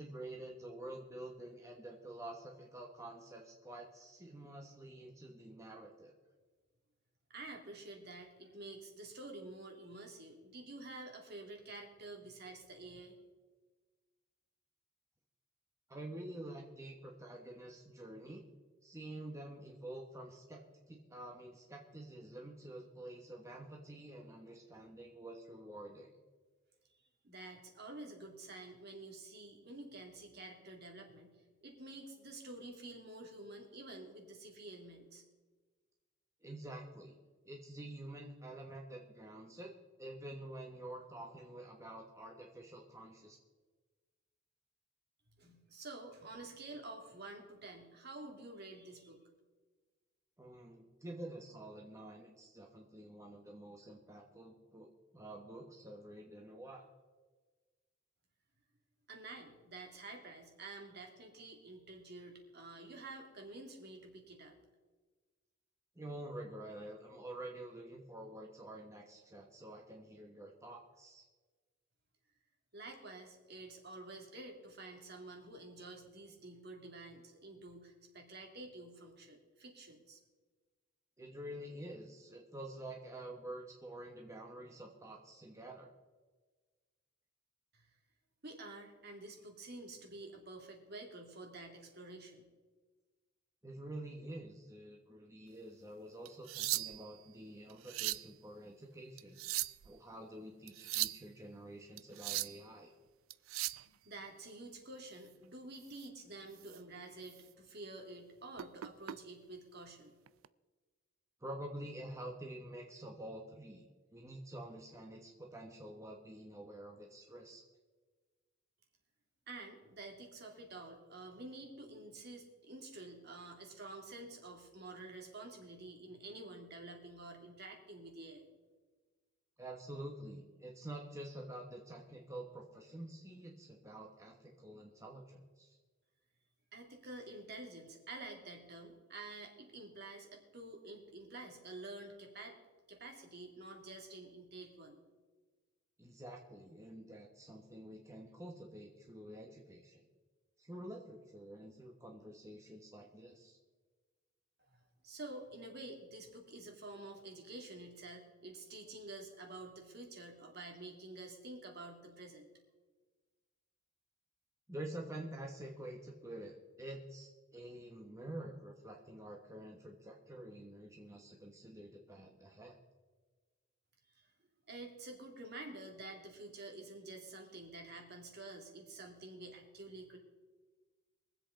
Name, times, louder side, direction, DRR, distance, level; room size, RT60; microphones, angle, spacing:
voice 1, 0.0-6.1 15.9-18.4 18.8-26.1 36.4-37.2 37.4-39.7 40.0-43.4 50.4-56.9 65.9-71.3 81.2-86.0 93.6-99.4 99.8-102.9 111.4-113.8 114.1-117.6 129.6-135.8 146.0-150.1 150.6-153.6 164.7-172.7, right 1 dB, 15° right, 0 dB, 1.2 m, -48 dB
voice 2, 7.3-13.2 27.2-31.3 31.6-35.2 45.4-49.3 59.1-64.5 72.7-80.2 87.7-87.9 88.4-92.4 103.8-110.1 119.5-128.5 136.7-142.6 142.9-145.0 154.6-162.5 174.1-174.3 174.7-180.2, right 2 dB, 55° right, 2 dB, 2.3 m, -50 dB
Battle Dagger Sharpen, 96.3-97.2 97.7-98.3 99.2-99.9 100.7-101.2 102.0-102.6 103.3-103.8 105.9-106.1 106.6-106.8 107.3-107.4 108.6-109.2 110.3-110.5, right 16 dB, 90° right, 0.4 m, -38 dB
23.5 x 7.9 x 3.8 m, 1.3 s
head